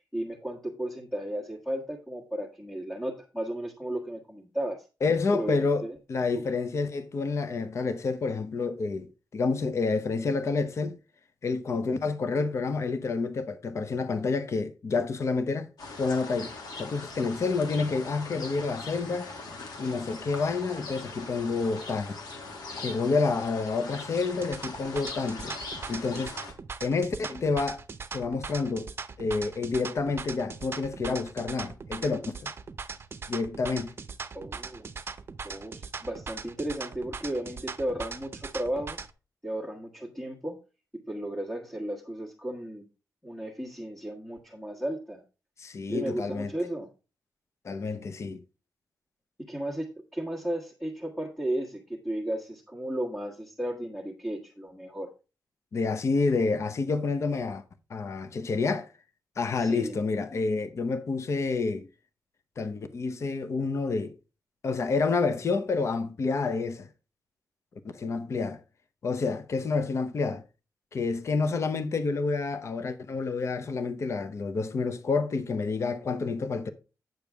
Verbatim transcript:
y dime cuánto porcentaje hace falta como para que me des la nota, más o menos como lo que me comentabas. Eso, Pero pero este, la diferencia es que tú en la, en la tabla Excel, por ejemplo, eh, digamos, eh, a diferencia de la tabla Excel, el, cuando tú vas a correr el programa, él literalmente apa- te aparece una pantalla que ya tú solamente era, pon la nota ahí. O sea, tú en Excel no tienes que, ah, que voy a ir a la celda y no sé qué vaina, entonces aquí pongo tanto. Que voy a la, a la otra celda y aquí pongo tanto. Entonces, en este te va, te va mostrando eh, eh, directamente ya, tú no tienes que ir a buscar nada, él te lo muestra directamente. oh, oh, bastante interesante porque obviamente te ahorran mucho trabajo, te ahorran mucho tiempo y pues logras hacer las cosas con una eficiencia mucho más alta. Sí, Sí, me gusta mucho totalmente, eso. totalmente, sí. ¿Y qué más, he- qué más has hecho aparte de ese? Que tú digas es como lo más extraordinario que he hecho, lo mejor. De así, de así yo poniéndome a, a checherear. Ajá, listo, Sí, mira, eh, yo me puse, también hice uno de, o sea, era una versión pero ampliada de esa, versión ampliada. O sea, ¿qué es una versión ampliada? Que es que no solamente yo le voy a, ahora yo no le voy a dar solamente la- los dos primeros cortes y que me diga cuánto necesito para el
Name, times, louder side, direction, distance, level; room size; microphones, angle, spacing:
voice 1, 0.1-4.8 5.3-5.9 34.3-34.9 35.4-39.0 39.4-40.6 41.1-42.9 43.2-45.2 45.9-46.9 49.4-55.1 59.5-60.0, right 1 dB, 5° left, 1.4 m, -34 dB
voice 2, 5.0-5.8 6.1-11.0 11.4-15.7 16.0-19.3 19.8-22.1 22.8-25.6 25.9-26.3 26.8-27.8 28.1-28.9 29.2-32.5 33.3-33.9 45.6-46.5 47.6-48.4 55.7-57.6 57.9-58.9 59.4-61.9 62.6-64.2 64.6-66.9 67.9-68.6 69.0-70.4 70.9-76.7, left 4 dB, 45° left, 0.8 m, -29 dB
sound 1, 15.8-26.5, left 3 dB, 85° left, 2.2 m, -41 dB
sound 2, 24.3-39.1, right 5 dB, 35° right, 0.7 m, -40 dB
9.4 x 6.9 x 3.5 m
wide cardioid pair, 145°, 7 cm